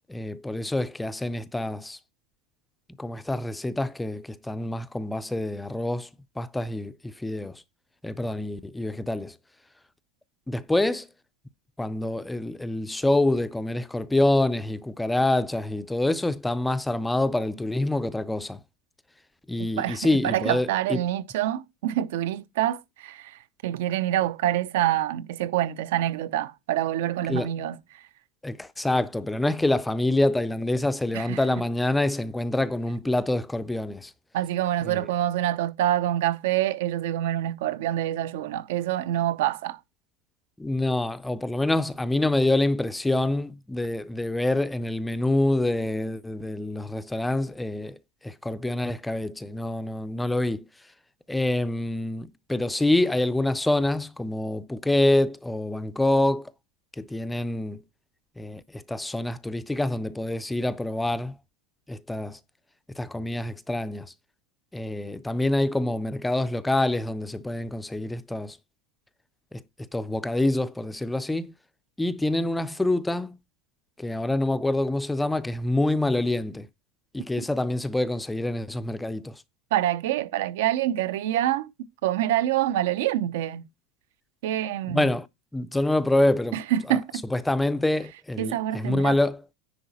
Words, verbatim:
Eh, por eso es que hacen estas, como estas recetas que, que están más con base de arroz, pastas y, y fideos. Eh, perdón, y, y vegetales. Después, cuando el, el show de comer escorpiones y cucarachas y todo eso está más armado para el turismo que otra cosa. Y Y, y para, y sí, y para poder, captar el y nicho de turistas que quieren ir a buscar esa, ese cuento, esa anécdota, para volver con los cla- amigos. exacto, pero no es que la familia tailandesa se levanta a la mañana y se encuentra con un plato de escorpiones. Así como nosotros Eh, comemos una tostada con café, ellos se comen un escorpión de desayuno. Eso no pasa. no, o por lo menos a mí no me dio la impresión de, de ver en el menú de, de los restaurantes eh, escorpión al escabeche. No, no, no lo vi. Em, pero sí hay algunas zonas como Phuket o Bangkok que tienen eh, estas zonas turísticas donde podés ir a probar estas, estas comidas extrañas. Eh, también hay como mercados locales donde se pueden conseguir estos, est- estos bocadillos, por decirlo así, y tienen una fruta que ahora no me acuerdo cómo se llama, que es muy maloliente y que esa también se puede conseguir en esos mercaditos. ¿Para qué? ¿Para qué alguien querría comer algo maloliente? ¿Qué, Bueno, yo no lo probé, pero ah, supuestamente qué el- sabor es muy tendrá? malo.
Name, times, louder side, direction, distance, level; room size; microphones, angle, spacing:
voice 1, 0.1-2.0 3.0-6.1 6.4-7.6 8.0-9.4 10.5-11.1 11.8-18.6 19.5-21.0 27.3-27.5 28.4-34.1 34.9-35.0 40.6-50.7 51.3-56.5 57.0-57.8 58.4-61.4 61.9-62.4 62.9-64.1 64.7-68.6 69.5-69.6 69.9-71.5 72.0-73.4 74.0-76.7 77.1-79.4 84.9-85.3 85.5-86.6 87.3-89.4, left 1 dB, 5° left, 0.4 m, -26 dB
voice 2, 19.6-28.1 31.1-31.4 34.3-39.8 79.7-81.7 82.0-83.7 84.4-85.1 86.5-87.2 88.4-89.2, right 12 dB, 75° right, 0.8 m, -26 dB
10.0 x 4.8 x 4.2 m
supercardioid pair, 160°, 0 cm